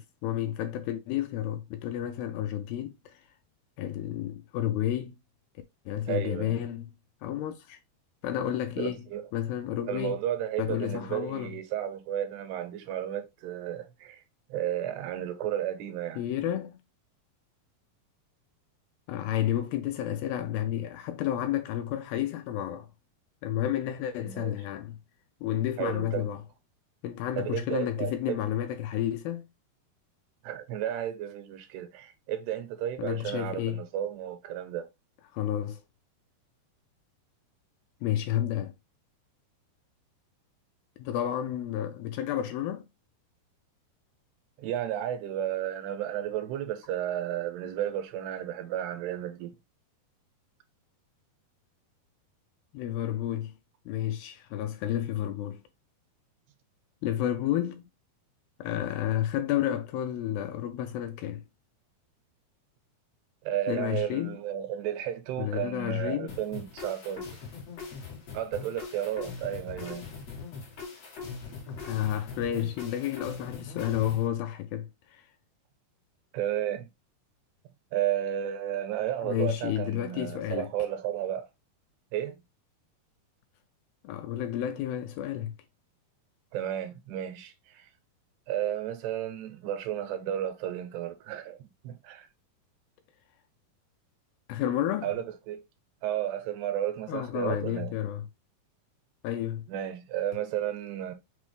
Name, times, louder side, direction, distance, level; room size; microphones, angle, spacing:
voice 1, 0.0-3.2 3.8-5.2 5.9-7.0 7.2-7.8 8.2-9.0 9.3-10.2 10.6-11.5 16.2-16.8 19.1-22.9 23.4-25.0 25.4-26.4 27.0-29.4 33.0-33.8 35.3-35.8 38.0-38.7 41.0-42.9 52.7-53.5 53.9-55.6 57.0-57.9 58.6-61.4 63.7-64.4 65.4-66.3 71.8-75.3 79.2-80.7 84.0-85.5 94.5-95.1 97.1-98.3 99.2-99.7, left 11 dB, 80° left, 2.2 m, -31 dB
voice 2, 6.1-6.6 8.8-9.3 9.9-14.2 14.5-16.2 24.2-24.5 25.8-26.3 27.4-28.4 30.4-34.9 44.6-49.6 63.4-67.3 68.3-70.0 76.3-76.9 77.9-81.5 82.1-82.4 86.5-87.9 88.5-92.3 95.0-95.6 96.0-97.9 99.7-101.1, right 11 dB, 85° right, 2.7 m, -33 dB
sound 1, 66.3-74.3, left 5 dB, 65° left, 1.8 m, -41 dB
6.0 x 2.1 x 3.2 m
omnidirectional pair, 4.5 m